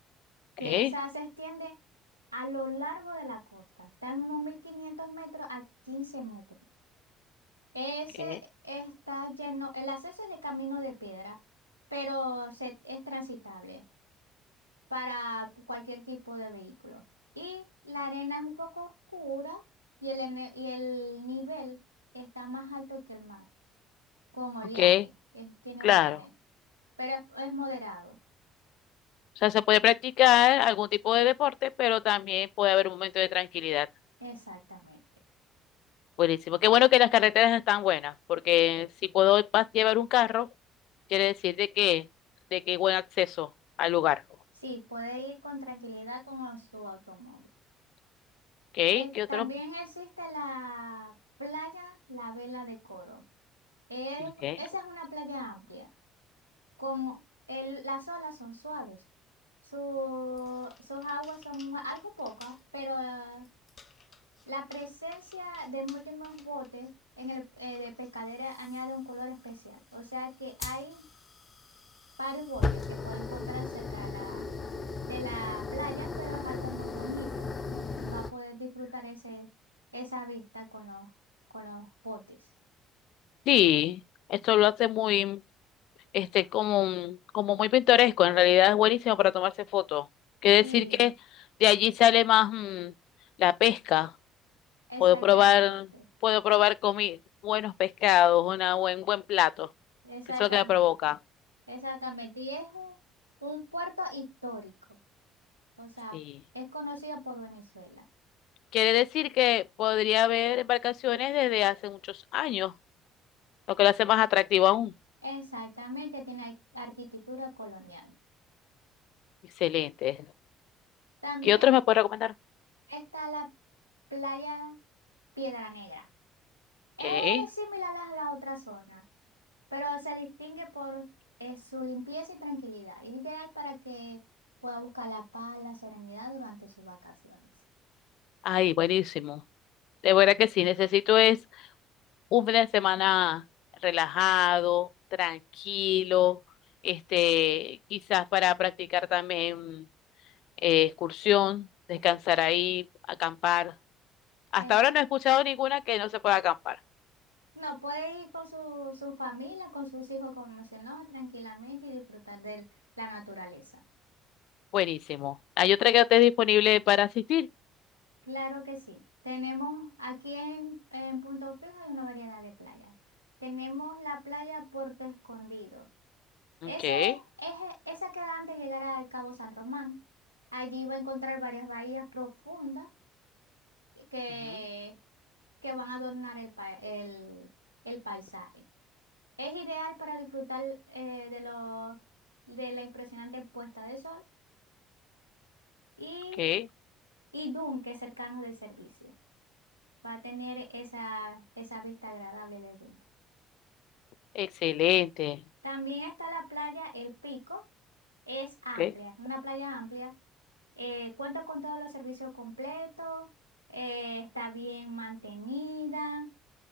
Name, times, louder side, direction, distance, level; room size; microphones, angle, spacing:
voice 1, 0.6-1.7 2.3-6.4 7.7-11.4 11.9-13.8 14.9-17.0 17.3-19.6 20.0-21.8 22.1-23.4 24.3-26.3 27.0-28.2 34.2-35.0 44.6-47.5 48.9-51.1 51.4-53.2 53.9-55.9 56.8-57.2 57.5-59.0 59.6-63.4 64.5-71.1 72.2-74.5 75.0-79.5 79.9-81.1 81.5-82.4 90.6-91.1 94.9-96.0 100.0-101.1 101.7-103.0 103.4-105.0 105.8-106.2 106.5-108.0 115.2-118.1 121.2-121.8 122.9-123.5 124.1-124.8 125.4-126.0 127.0-129.0 129.7-131.1 131.4-134.2 134.6-137.5 154.6-154.7 157.5-162.6 163.0-163.8 168.3-173.0 173.4-175.9 176.6-180.0 180.5-182.9 184.0-184.9 185.6-187.5 187.8-188.6 189.4-192.0 192.5-194.2 196.0-196.4 197.3-199.1 200.0-203.0 205.6-207.6 208.3-210.1 210.8-213.3 213.7-216.3, left 1 dB, 90° right, 1.3 m, -38 dB
voice 2, 24.8-25.1 25.8-26.2 29.4-33.9 36.2-38.9 39.1-40.5 41.1-42.1 42.5-43.5 43.8-44.2 48.7-49.4 54.4-54.6 83.5-84.0 84.3-85.4 86.1-90.0 90.4-91.1 91.6-92.9 93.4-94.1 95.0-95.9 96.2-97.2 97.4-99.7 100.4-101.2 106.1-106.3 108.7-112.7 113.8-114.9 119.6-120.2 121.4-122.3 127.0-127.4 138.4-139.4 140.0-141.4 142.3-143.4 143.8-144.9 145.2-146.4 146.8-149.9 150.6-153.7 154.5-156.8 164.7-167.5 176.6-177.1 196.4-196.7 204.3-205.4 208.8-208.9, left 14 dB, 60° left, 0.4 m, -24 dB
sound 1, 60.4-62.0 62.3-62.5 63.7-64.2 64.7-64.8 65.1-65.6 65.9-66.0 66.2-66.7 67.8-67.9 68.6-68.8 70.6-78.3, left 4 dB, 35° left, 1.2 m, -37 dB
7.2 x 4.5 x 3.7 m
figure-of-eight pair, 50°, 0 cm